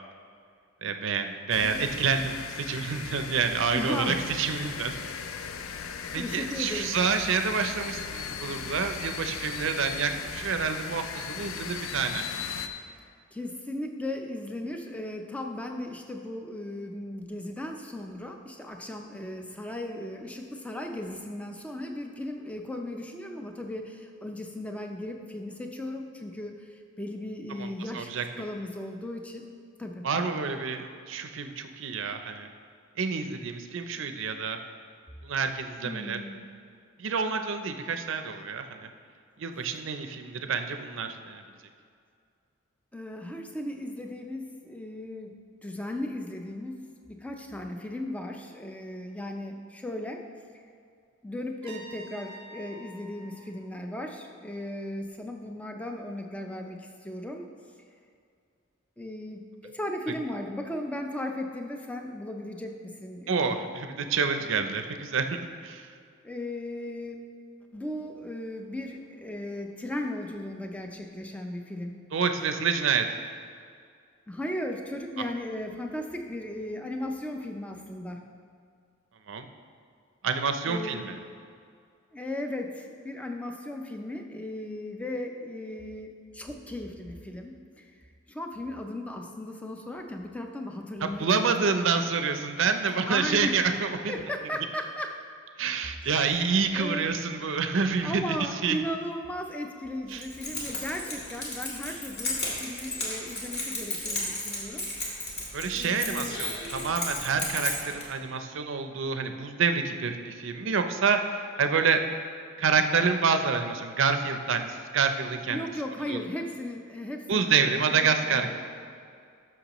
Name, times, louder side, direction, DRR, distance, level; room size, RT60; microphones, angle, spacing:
voice 1, 0.8-5.2 6.1-12.3 27.6-27.7 27.9-28.2 30.0-32.5 33.0-34.6 35.2-36.2 37.0-38.9 39.4-41.4 63.3-65.3 65.6-65.9 72.1-73.1 79.3-79.5 80.2-81.2 91.0-94.1 95.6-98.4 98.6-98.8 100.1-100.2 105.5-112.0 112.6-115.6 116.1-116.2 117.3-118.5, right 5 dB, 65° right, 7 dB, 0.5 m, -28 dB
sound 1, 1.5-12.7, left 6 dB, 75° left, 0.4 m, -37 dB
voice 2, 3.7-4.3 6.1-7.0 13.3-29.4 29.8-30.1 35.8-36.6 42.9-46.8 47.1-50.2 50.5-50.6 51.2-57.5 59.0-63.6 66.2-67.2 67.7-72.0 74.3-78.2 80.7-81.0 82.1-87.9 88.3-91.9 93.0-93.6 94.1-95.2 96.1-97.1 98.0-104.9 105.7-106.4 115.5-118.6, left 1 dB, 5° left, 3 dB, 0.5 m, -36 dB
Trumpet, 51.6-54.6, right 1 dB, 25° right, 0.8 m, -48 dB
Keys jangling, 100.1-108.0, left 2 dB, 50° left, 1.9 m, -34 dB
13.0 x 6.1 x 3.0 m, 2.3 s
head